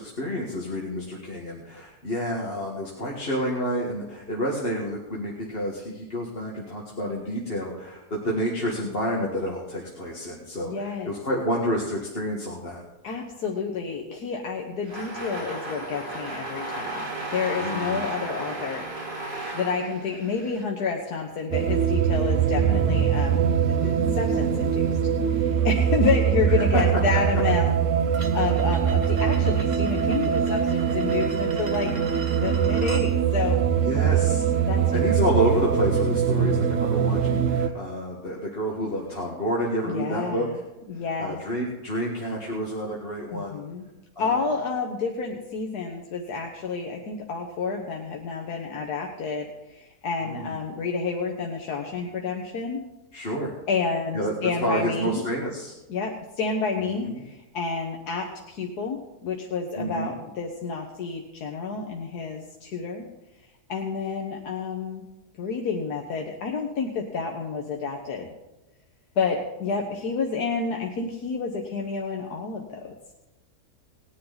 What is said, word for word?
experiences reading Mister King, and yeah, um, it was quite chilling, right? And it resonated with, with me because he, he goes back and talks about in detail that the nature's environment that it all takes place in. So yes. It was quite wondrous to experience all that. Absolutely. He, I, the detail is what gets me every time. There is no other author that I can think, maybe Hunter S. Thompson, but his detail is definitely um, substance-induced. That you're going to get that amount of, um, of actually, Stephen King was substance-induced until like the mid-eighties, so... Yes, that's and he's all over the place with his stories. Like I remember watching uh, the, the Girl Who Loved Tom Gordon. You ever read yeah. that book? Yes. Uh, Dream, Dreamcatcher was another great one. Mm-hmm. All of different seasons was actually, I think all four of them have now been adapted. And um, Rita Hayworth and The Shawshank Redemption. Sure. And yeah, that, Stand By Me. Most famous. Yep, Stand By Me. Mm-hmm. And Apt Pupil, which was mm-hmm. about this Nazi general and his tutor. And then um, Breathing Method. I don't think that that one was adapted. But yep, he was in, I think he was a cameo in all of those.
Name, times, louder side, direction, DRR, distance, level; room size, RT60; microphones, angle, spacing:
voice 1, 0.0-12.9 17.6-18.1 22.5-23.0 26.7-26.8 33.8-40.5 41.2-43.6 44.2-44.4 50.2-50.5 53.1-53.5 54.1-55.7 56.8-57.2 59.8-60.1, equal, 40° left, -3 dB, 1.9 m, -29 dB
voice 2, 10.7-11.1 13.0-18.9 19.5-25.0 25.3-27.8 28.3-31.9 32.3-33.6 34.7-35.3 39.8-40.5 40.9-41.4 43.3-43.9 44.2-52.8 53.7-55.2 55.9-63.1 63.7-65.0 65.4-68.3 69.2-72.9, left 5 dB, 90° left, 1 dB, 1.7 m, -29 dB
sound 1, 14.9-20.6, right 1 dB, 90° right, 2.4 m, -34 dB
sound 2, 21.5-37.7, right 8 dB, 60° right, 1.0 m, -23 dB
sound 3, 28.1-33.1, right 3 dB, 30° right, 1.1 m, -41 dB
19.0 x 10.0 x 4.0 m, 0.98 s
omnidirectional pair, 1.6 m